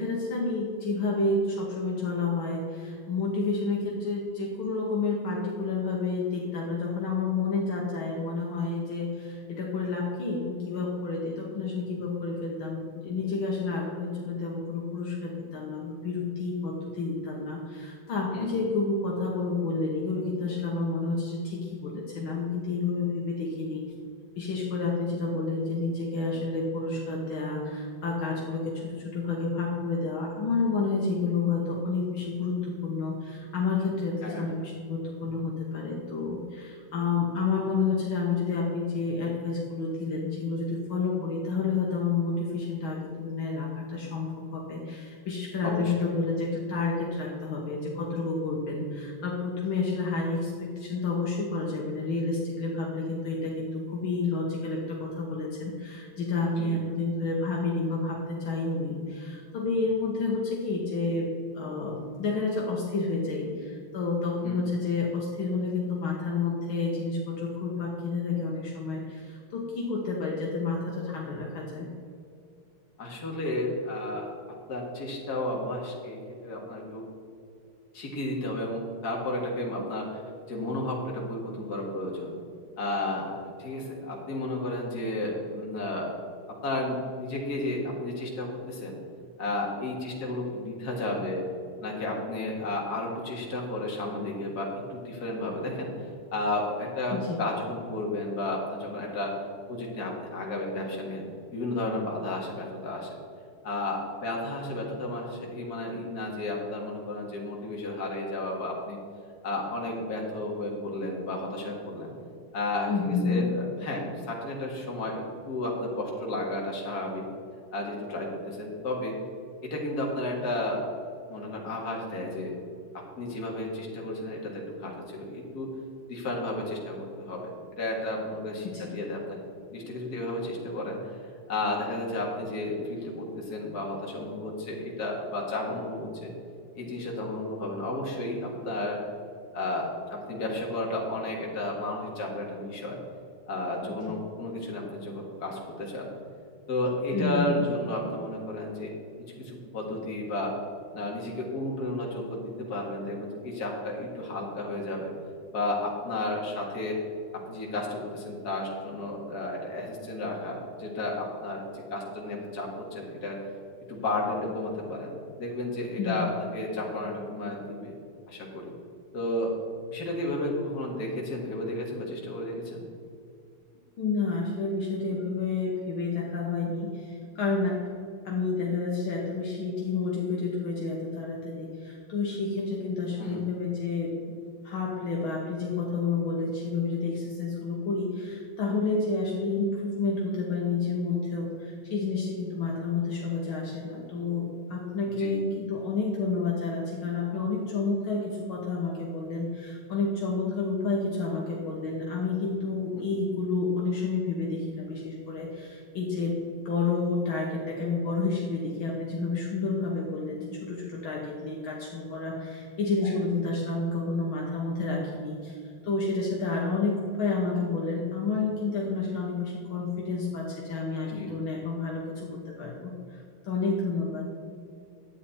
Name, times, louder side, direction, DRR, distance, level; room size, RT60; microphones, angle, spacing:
voice 1, 0.0-23.9 24.4-61.3 61.5-71.9 97.1-97.4 112.9-113.5 128.6-128.9 144.1-144.2 147.1-147.7 166.0-166.3 174.0-177.8 178.3-184.2 184.6-206.3 206.7-215.6 215.8-224.3, left 4 dB, 70° left, -2 dB, 1.9 m, -30 dB
voice 2, 45.6-46.1 56.6-56.8 64.4-64.6 73.0-74.3 74.7-77.1 77.9-80.2 80.5-82.3 82.8-86.1 86.5-89.0 89.4-91.4 91.8-95.9 96.3-99.3 99.7-101.2 101.5-103.1 103.6-109.0 109.4-112.1 112.5-117.3 117.7-119.2 119.6-120.8 121.3-122.5 122.9-125.7 126.1-129.4 129.7-136.3 136.8-139.0 139.5-143.0 143.5-146.1 146.7-148.9 149.4-150.6 150.9-155.1 155.5-157.0 157.3-163.4 163.9-165.1 165.4-167.9 168.3-168.7 169.1-169.6 169.9-172.8 183.2-183.4 195.2-195.4 213.0-213.2 221.1-221.3, left 1 dB, 45° left, -1 dB, 2.3 m, -32 dB
11.0 x 8.7 x 4.3 m, 2.4 s
omnidirectional pair, 2.4 m